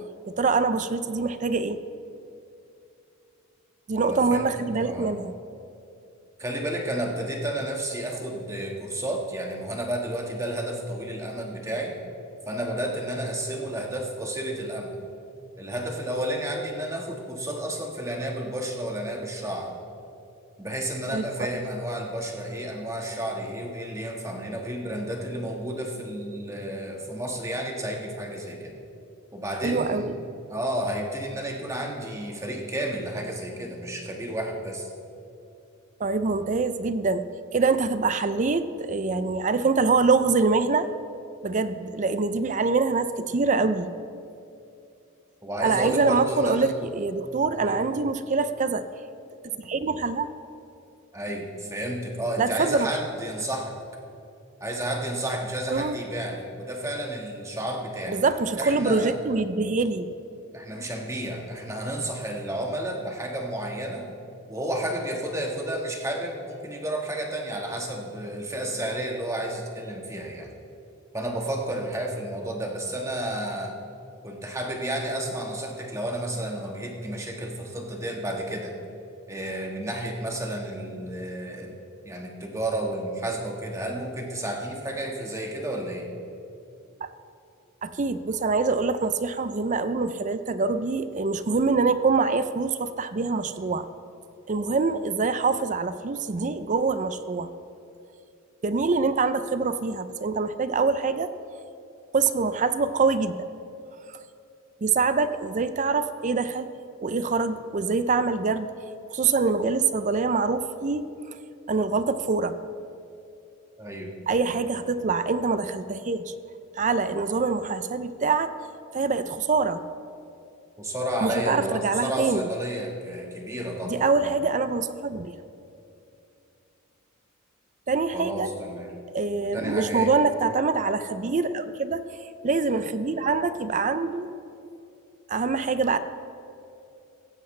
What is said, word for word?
يا ترى انا بشرتي دي محتاجه ايه؟ دي نقطه مهمه خلي بالك منها. خلي بالك انا ابتديت انا نفسي اخد كورسات، يعني ما انا بقى دلوقتي ده الهدف طويل الامد بتاعي، فانا بدات ان انا اقسمه لاهداف قصيره الامد. الهدف الاولاني عندي ان انا اخد كورسات اصلا في العنايه بالبشره والعنايه بالشعر، بحيث ان انا حلو ابقى قوي. فاهم انواع البشره ايه، انواع الشعر ايه، وايه اللي ينفع من هنا، وايه البراندات اللي موجوده في ال- في مصر يعني تساعدني في حاجه زي كده. حلو وبعدين قوي. اه هيبتدي ان انا يكون عندي فريق كامل لحاجه زي كده، مش خبير واحد بس. طيب ممتاز جدا، كده انت هتبقى حليت، يعني عارف انت اللي هو لغز المهنه بجد، لان دي بيعاني منها ناس كتيره قوي. انا وعايز اقول لك عايزه لما برضو ادخل ان اقول لك انا يا دكتور انا عندي مشكله في كذا، تساعدني في حلها. ايوه فهمتك. اه لا انت عايزه اتفضل. حد ينصحك، عايزه حد ينصحك مش عايزه حد مم. يبيعك، وده فعلا الشعار بتاعي. بالظبط، مش هدخل له بروجكت احنا ويديها لي. احنا مش هنبيع، احنا هننصح العملاء بحاجه معينه، وهو حابب ياخدها ياخدها، مش حابب ممكن يجرب حاجه تانية على حسب الفئه السعريه اللي هو عايز يتكلم فيها يعني. فانا بفكر الحقيقه في الموضوع ده، بس انا كنت حابب يعني اسمع نصيحتك لو انا مثلا واجهتني مشاكل في الخطه ديت بعد كده، آه، من ناحيه مثلا ال- آه، يعني التجاره والمحاسبه وكده، هل ممكن تساعديني في حاجه في زي كده ولا ايه؟ اكيد. بص انا عايزه اقول لك نصيحه مهمه قوي من خلال تجاربي، مش مهم ان انا يكون معايا فلوس وافتح بيها مشروع، المهم ازاي احافظ على فلوسي دي جوه المشروع. جميل ان انت عندك خبره فيها، بس انت محتاج اول حاجه قسم محاسبه قوي جدا يساعدك ازاي تعرف ايه دخل وايه خرج وازاي تعمل جرد، خصوصا ان مجال الصيدليه معروف فيه ان الغلطه بفوره. ايوه اي حاجه هتطلع انت ما دخلتهاش على النظام المحاسبي بتاعك فهي بقت خساره خساره ومش عليا هتعرف ترجع وخساره لها على تاني. الصيدليه ك- كبيره دي طبعا. اول حاجه انا بنصحك بيها. تاني حاجه، خلاص تمام. آه، تاني مش حاجه موضوع انك ايه؟ تعتمد على خبير او كده، لازم الخبير عندك يبقى عنده اهم حاجه بقى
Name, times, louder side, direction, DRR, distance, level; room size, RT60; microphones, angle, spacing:
voice 1, 0.3-1.8 3.9-5.3 21.1-21.2 21.5-21.6 29.6-30.1 36.0-40.9 41.4-44.0 45.6-48.8 49.6-50.3 52.4-52.9 55.7-56.0 58.1-60.1 87.0-87.1 87.8-93.9 94.5-97.5 98.6-101.3 102.1-103.4 104.1-104.2 104.8-106.7 107.0-108.7 109.1-111.1 111.7-112.6 114.3-116.3 116.8-118.5 118.9-119.8 121.2-122.5 123.9-125.3 127.9-128.5 129.1-132.0 132.4-134.3 135.3-136.0, right 4 dB, 35° right, 12 dB, 0.5 m, -24 dB
voice 2, 3.9-5.1 6.4-11.9 12.5-15.0 15.5-19.8 20.6-28.7 29.3-30.1 30.5-34.9 45.4-46.7 47.5-47.8 51.1-53.7 54.6-58.2 58.6-59.2 60.5-64.1 64.5-70.5 71.1-73.8 74.2-78.7 79.3-81.7 82.0-86.1 113.8-114.1 120.8-124.4 128.1-128.9 129.4-130.1, right 1 dB, 15° right, 0 dB, 1.6 m, -31 dB
16.0 x 15.5 x 3.3 m, 2.7 s
head